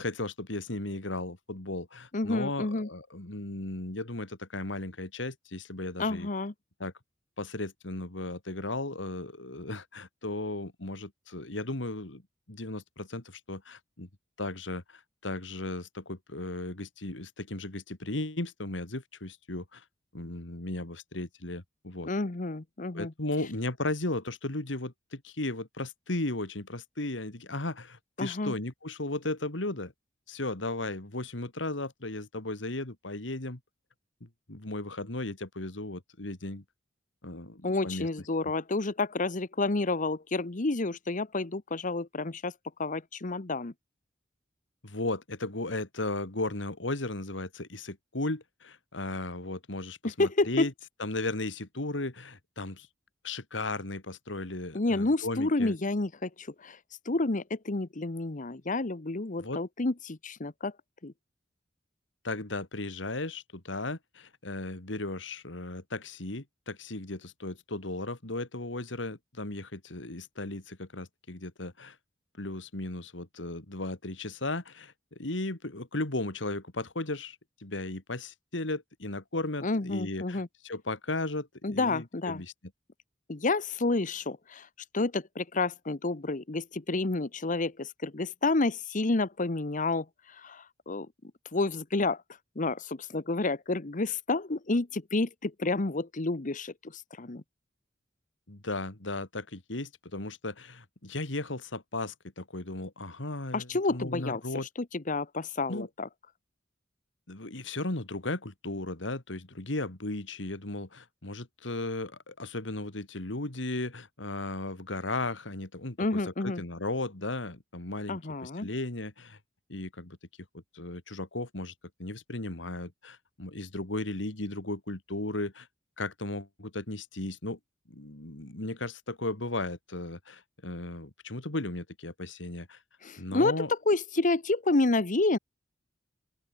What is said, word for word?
хотел, чтоб я с ними играл в футбол. Мгм, Но, мгм. э, м, я думаю, это такая маленькая часть. Если бы я даже и Ага. так посредственно бы отыграл, э, то, может, я думаю, девяносто процентов, что, м, также также с такой п э, гости с таким же гостеприимством и отзывчивостью, м, меня бы встретили. Вот. Мгм, мгм. Поэтому меня поразило то, что люди вот такие вот простые, очень простые. Они такие: "Ага, ты что, Ага. не кушал вот это блюдо? Всё, давай, в восемь утра завтра я за тобой заеду, поедем. В мой выходной я тя повезу вот весь день, э, по Очень местности". здорово. Ты уже так разрекламировал Киргизию, что я пойду, пожалуй, прямо щас паковать чемодан. Вот, это го это горное озеро, называется Иссык-Куль. А, вот, можешь посмотреть. Там, наверно, есть и туры. Там с шикарные построили, Не, э, ну, с турами домики. я не хочу. С турами- это не для меня. Я люблю вот Вот. аутентично, как ты. Тогда приезжаешь туда, э, берешь, э, такси. Такси где-то стоит сто долларов до этого озера. Там ехать из столицы как раз таки где-то плюс-минус вот, э, два три часа. И п к любому человеку подходишь, тебя и поселят, и накормят, Мгм, и мгм. всё покажут, Да, и всё да. объяснят. Я слышу, что этот прекрасный, добрый, гостеприимный человек из Кыргызстана сильно поменял, э, твой взгляд на, собственно говоря, Кыргызстан, и теперь ты прям вот любишь эту страну. Да, да, так и есть, потому что я ехал с опаской такой, думал: "Ага, А с чего это ты новый боялся? народ". Что тебя опасало Ну так? В и всё равно другая культура, да, то есть другие обычаи. Я думал, может, э, особенно вот эти люди, а, в горах, они та ну, такой Мгм, мгм. закрытый народ, да, там маленькие Ага. поселения, и как бы таких вот, э, чужаков, может, как-то не воспринимают, м, из другой религии, другой культуры как-то могут отнестись. Ну, м, мне кажется, такое бывает. Э, э, почему-то были у меня такие опасения, Ну, это но такой стереотипами навеян.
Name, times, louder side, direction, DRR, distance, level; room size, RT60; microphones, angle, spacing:
voice 1, 0.0-6.3 6.8-6.9 7.4-12.2 12.5-14.1 14.4-19.8 20.1-22.1 22.9-29.9 30.3-33.6 34.2-36.6 37.2-38.1 44.8-50.7 51.0-52.9 53.2-55.7 59.4-59.6 62.2-72.0 72.4-82.5 98.5-104.7 105.7-105.9 107.3-119.4 119.7-120.2 120.7-121.7 122.0-125.7 126.0-127.6 127.9-132.8 133.2-133.7, left 2 dB, 80° left, 2.6 m, -36 dB
voice 2, 2.1-2.9 6.0-6.5 22.1-23.1 28.2-28.5 37.6-42.5 42.8-43.7 50.2-50.7 54.7-56.8 57.1-60.7 61.0-61.1 79.6-80.5 81.6-82.4 83.3-84.7 84.9-91.1 91.5-92.2 92.6-97.4 103.5-104.4 104.9-106.1 116.0-116.6 118.1-118.7 133.0-135.4, left 2 dB, 45° left, 1.1 m, -29 dB
open air
head